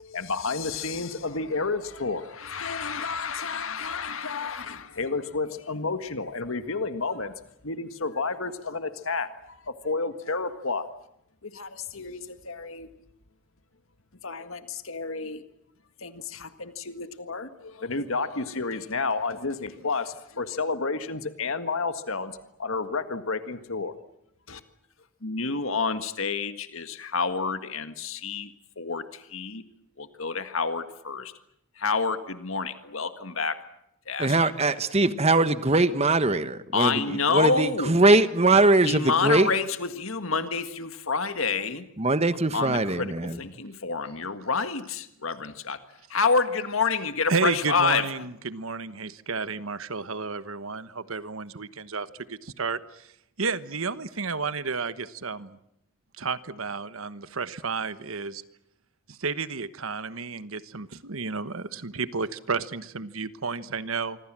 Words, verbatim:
and behind the scenes of the Eras Tour. Taylor Swift's emotional and revealing moments meeting survivors of an attack, a foiled terror plot. We've had a series of very violent, scary things happen to the tour. The new docuseries now on Disney Plus for celebrations and milestones on her record-breaking tour. New on stage is Howard, and C four T will go to Howard first. Howard, good morning. Welcome back. And Howard, uh, Steve, Howard's a great moderator. One I the, know. One of the great moderators he of the great. He moderates with you Monday through Friday. Monday through Friday, on the Critical man. Thinking Forum. You're right, Reverend Scott. Howard, good morning. You get a hey, fresh good five. morning. Good morning. Hey, Scott. Hey, Marshall. Hello, everyone. Hope everyone's weekend's off to a good start. Yeah, the only thing I wanted to, I guess, um, talk about on the Fresh Five is state of the economy and get some, you know, some people expressing some viewpoints. I know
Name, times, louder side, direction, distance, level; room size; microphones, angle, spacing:
voice 1, 0.0-7.3 7.6-10.9 11.4-12.9 14.2-15.4 16.0-23.9 24.5-24.6 25.2-28.5 28.8-29.6 30.0-31.3 31.8-33.6 34.1-34.5 36.7-38.0 38.8-41.9 42.5-45.8 46.1-48.0, left 4 dB, 75° left, 1.7 m, -29 dB
voice 2, 34.2-36.9 37.3-39.5 42.0-43.4, right 2 dB, 30° right, 1.2 m, -21 dB
voice 3, 47.3-53.1 53.4-55.6 56.2-58.4 59.1-64.2, right 4 dB, 75° right, 1.2 m, -32 dB
25.5 x 25.5 x 7.6 m
head